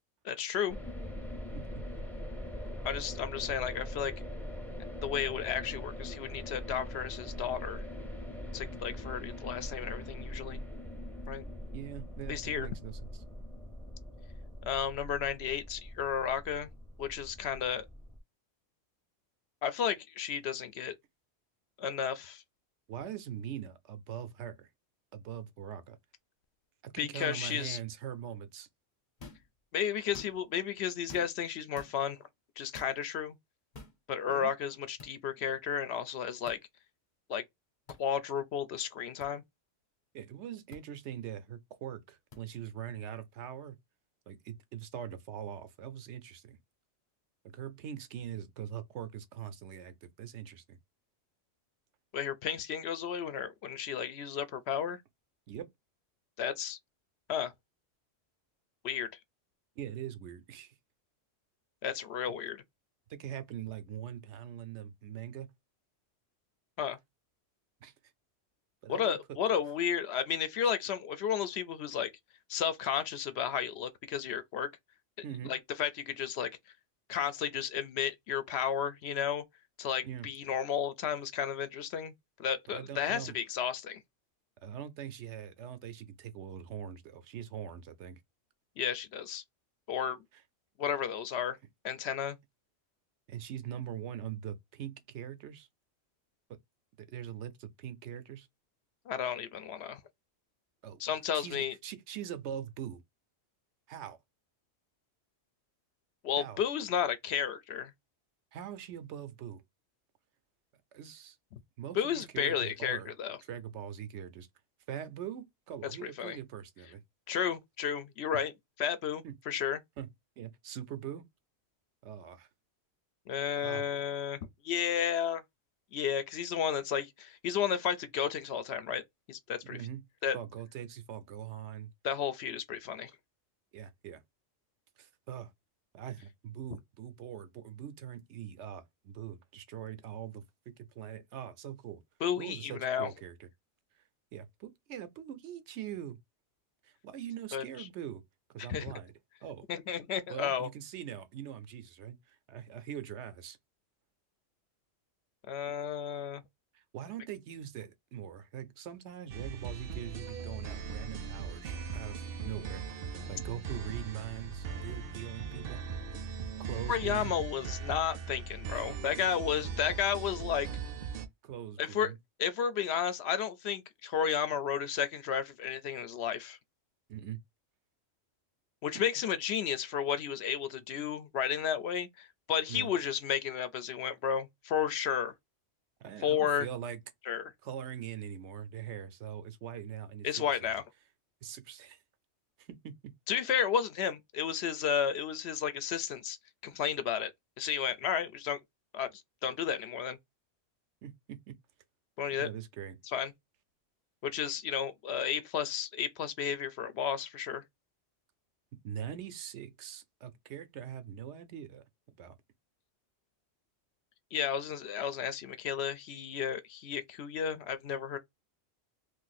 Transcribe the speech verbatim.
That's true. I just I'm just saying like I feel like the way it would actually work is he would need to adopt her as his daughter. It's like like for her to get the last name and everything usually, right? Yeah. yeah At least here. Makes no sense. Um, number ninety-eight's Uraraka, which is kind of. I feel like she doesn't get enough. Why is Mina above her, above Uraraka? I can because count on my she's hands, her moments. Maybe because people, maybe because these guys think she's more fun, which is kind of true. But Uraraka is a much deeper character and also has like, like quadruple the screen time. Yeah, it was interesting that her quirk, when she was running out of power, like it, it started to fall off. That was interesting. Like her pink skin is because her quirk is constantly active. That's interesting. Wait, her pink skin goes away when her when she like uses up her power? Yep. That's huh. Weird. Yeah, it is weird. That's real weird. I think it happened in like one panel in the manga. Huh. What a what a weird. I mean, if you're like some, if you're one of those people who's like self-conscious about how you look because of your quirk, mm-hmm. like the fact you could just like constantly just emit your power, you know, to like yeah. be normal all the time is kind of interesting. That that, that has to be exhausting. I don't think she had. I don't think she could take away those horns though. She has horns, I think. Yeah, she does, or whatever those are, antenna. And she's number one on the pink characters. But there's a list of pink characters. I don't even want to. Oh, Some tells she's, me she, she's above Boo. How? Well, How? Boo's not a character. How is she above Boo? Most Boo's barely a character, though. Dragon Ball Z characters. Fat Boo? Come That's on, pretty funny. Personally. True, true. You're right. Fat Boo, for sure. Yeah. Super Boo? Oh. Uh, uh, yeah. Yeah, because he's the one that's like, he's the one that fights with Gotenks all the time, right? He's That's pretty mm-hmm. that, He fought Gotenks, he fought Gohan. That whole feud is pretty funny. Yeah, yeah. Uh, I, Boo, Boo bored. Boo turned E. Uh, Boo destroyed all the freaking planet. Oh, so cool. Boo, Boo eat you now. Cool character. Yeah, Boo, yeah, Boo eat you. Why are you no scared, but... Boo? Because I'm blind. Oh, well, oh, you can see now. You know I'm Jesus, right? I, I healed your eyes. Uh, Why don't they use that more? Like sometimes Dragon Ball Z kids just be throwing out random powers out of nowhere. Like Goku reading minds, healing people. Clothes Toriyama was not thinking, bro. That guy was. That guy was like. Clothes if we're if we're being honest, I don't think Toriyama wrote a second draft of anything in his life. Mm-mm. Which makes him a genius for what he was able to do writing that way. But he yeah. was just making it up as he went, bro. For sure. I, For I don't feel like sure. coloring in anymore their hair, so it's white now. And it's, it's white sad. now. It's super sad. To be fair, it wasn't him. It was his. Uh, it was his like assistants complained about it. So he went, all right, we just don't, uh, just don't do that anymore then. Don't do that. Yeah, that's great. It's fine. Which is, you know, uh, A plus A plus behavior for a boss for sure. ninety-six, a character I have no idea about. Yeah, I was gonna, I was gonna ask you, Michaela. He uh, Hyakuya. I've never heard.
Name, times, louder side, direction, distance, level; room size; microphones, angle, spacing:
voice 1, 0.2-0.8 2.8-4.1 5.0-7.8 8.5-10.6 11.3-11.4 12.3-12.7 14.6-16.7 17.0-17.8 19.6-20.9 21.8-22.4 27.0-27.8 29.7-32.2 32.6-33.4 34.1-36.6 37.3-37.4 38.0-39.4 52.1-55.0 56.4-56.8 57.3-57.5 58.8-59.1 61.8-62.6 66.8-67.0 68.9-72.1 72.5-74.7 75.5-76.5 77.1-79.4 79.8-82.1 82.4-84.0 88.8-89.4 89.9-90.2 90.8-91.6 91.8-92.4 99.1-100.0 101.0-101.7 106.2-107.9 111.5-111.6 111.9-113.4 116.0-116.4 117.3-118.5 118.8-119.8 123.3-124.4 124.6-125.4 125.9-129.0 129.3-129.8 130.2-130.4 132.0-133.1 142.2-143.1 147.5-147.6 148.6-148.9 149.7-150.7 155.5-156.4 166.9-170.7 171.8-172.1 172.4-176.6 178.8-185.3 186.2-186.7 187.3-187.5 190.2-190.8 193.3-196.4 196.6-197.3 197.6-198.6 198.9-199.1 199.4-200.2 202.2-202.5 203.1-203.3 204.2-207.6 214.3-218.2, left 8 dB, 75° left, 0.8 m, -32 dB
sound 1, 0.7-18.2, left 1 dB, ahead, 0.5 m, -42 dB
voice 2, 1.5-2.0 11.7-13.1 22.9-24.7 25.1-26.0 26.8-28.7 34.3-34.5 40.1-43.8 44.3-46.6 47.5-50.8 55.5-55.7 59.8-60.7 63.1-65.5 67.8-67.9 68.8-69.2 75.2-75.5 80.0-80.3 82.7-83.3 84.6-88.2 93.3-95.7 96.5-96.6 97.0-98.5 100.8-103.0 103.9-104.2 106.4-106.6 108.5-109.6 110.9-111.4 111.8-113.1 113.5-114.5 114.9-117.0 118.3-118.4 119.2-119.3 120.0-120.1 120.4-121.3 122.0-122.5 123.6-123.9 129.6-130.0 130.3-131.9 133.7-134.2 135.0-135.5 135.9-142.0 142.4-143.5 144.3-146.2 146.8-148.2 148.5-149.1 149.4-149.7 150.3-153.6 156.7-162.8 163.3-165.8 166.6-167.3 168.7-168.8 171.4-172.2 177.1-177.4 182.7-182.9 186.0-187.0 187.6-190.8 191.4-192.0 192.6-193.1 201.0-201.6 202.4-203.0 208.8-212.4, right 10 dB, 90° right, 0.9 m, -42 dB
sound 2, 29.2-29.5 30.0-30.6 31.1-31.5 31.7-31.9 32.7-33.0 33.7-34.0 35.0-35.1 36.4-36.6 37.9-38.0 39.2-39.3 40.7-40.8 42.3-42.4, left 3 dB, 45° left, 0.9 m, -49 dB
sound 3, 159.3-171.3, right 5 dB, 65° right, 0.7 m, -39 dB
2.6 x 2.4 x 3.9 m
omnidirectional pair, 1.1 m